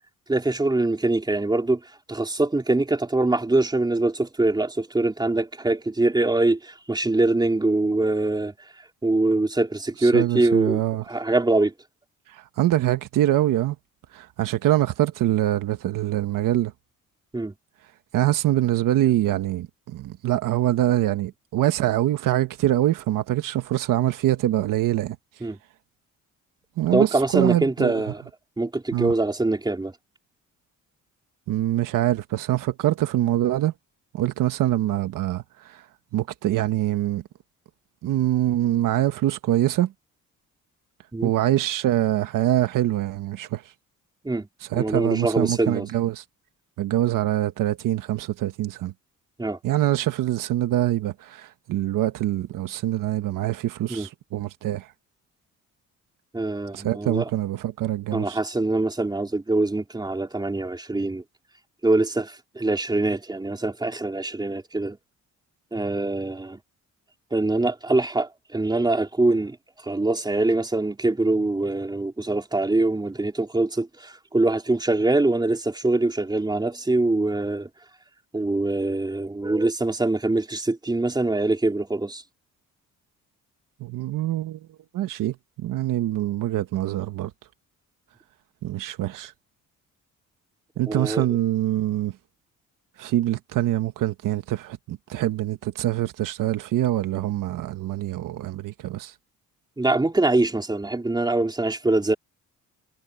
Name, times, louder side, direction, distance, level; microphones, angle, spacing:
voice 1, 0.3-1.8 2.1-8.5 9.0-10.8 11.1-11.7 17.3-17.5 25.4-25.6 26.9-28.2 28.6-29.9 41.1-41.3 44.2-44.5 44.7-45.9 49.4-49.6 53.9-54.1 56.3-57.3 58.1-61.2 61.8-65.0 65.7-66.6 67.3-69.6 69.8-77.7 78.3-82.2 90.9-91.2 99.8-102.1, right 2 dB, 15° right, 3.5 m, -23 dB
voice 2, 10.0-11.0 12.3-13.8 14.1-16.7 18.1-25.2 26.8-28.1 28.9-29.1 31.5-33.7 34.1-35.9 36.1-37.2 38.0-39.9 41.2-43.6 44.6-46.2 46.8-48.9 49.6-54.9 56.7-58.4 83.8-84.7 84.9-87.3 88.6-89.3 90.8-92.2 93.0-99.1, right 14 dB, 85° right, 1.6 m, -24 dB
cardioid pair, 115°, 32 cm